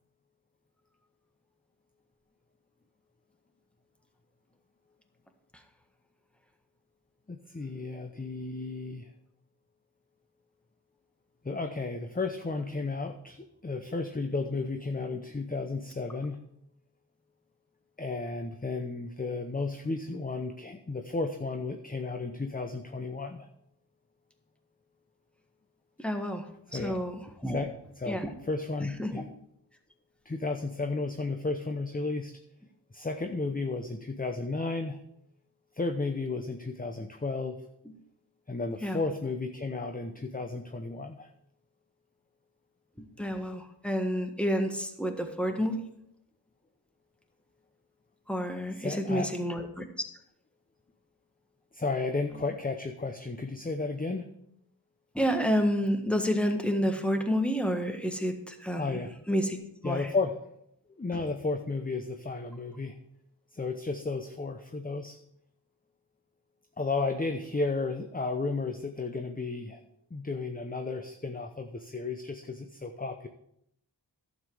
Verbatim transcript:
Let's see. Uh, the, the okay, the first one came out. The first Rebuild movie came out in two thousand seven, and then the most recent one, came, the fourth one, came out in two thousand twenty-one. Oh wow! So, so, yeah. so yeah. First one, two thousand seven was when the first one was released. The second movie was in two thousand nine. Third movie was in two thousand twelve, and then the yeah. fourth movie came out in two thousand twenty-one. Yeah, wow. And it ends with the fourth movie? Or is it missing more parts? Sorry, I didn't quite catch your question. Could you say that again? Yeah, um, does it end in the fourth movie, or is it um, oh, yeah. missing more? Yeah, the fourth. No, the fourth movie is the final movie. So it's just those four for those. Although I did hear uh, rumors that they're going to be doing another spin-off of the series just because it's so popular.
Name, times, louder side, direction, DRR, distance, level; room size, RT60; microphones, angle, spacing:
voice 1, 7.3-9.1 11.4-16.4 18.0-23.5 26.7-27.0 27.5-27.7 28.0-29.3 30.2-32.4 32.9-35.0 35.7-37.6 38.5-41.3 48.8-49.3 51.7-54.2 58.7-59.1 59.8-60.4 60.9-63.0 63.5-65.2 66.8-69.8 70.1-73.3, left 3 dB, 20° left, 6 dB, 0.7 m, -33 dB
voice 2, 26.0-26.4 26.7-27.6 28.1-28.3 29.0-29.2 38.8-39.0 43.2-45.8 48.3-49.8 55.1-59.0 59.3-59.6 59.8-60.1 61.1-61.2, equal, 5° left, 5 dB, 1.5 m, -29 dB
11.5 x 7.4 x 4.8 m, 0.74 s
wide cardioid pair, 60°, 43 cm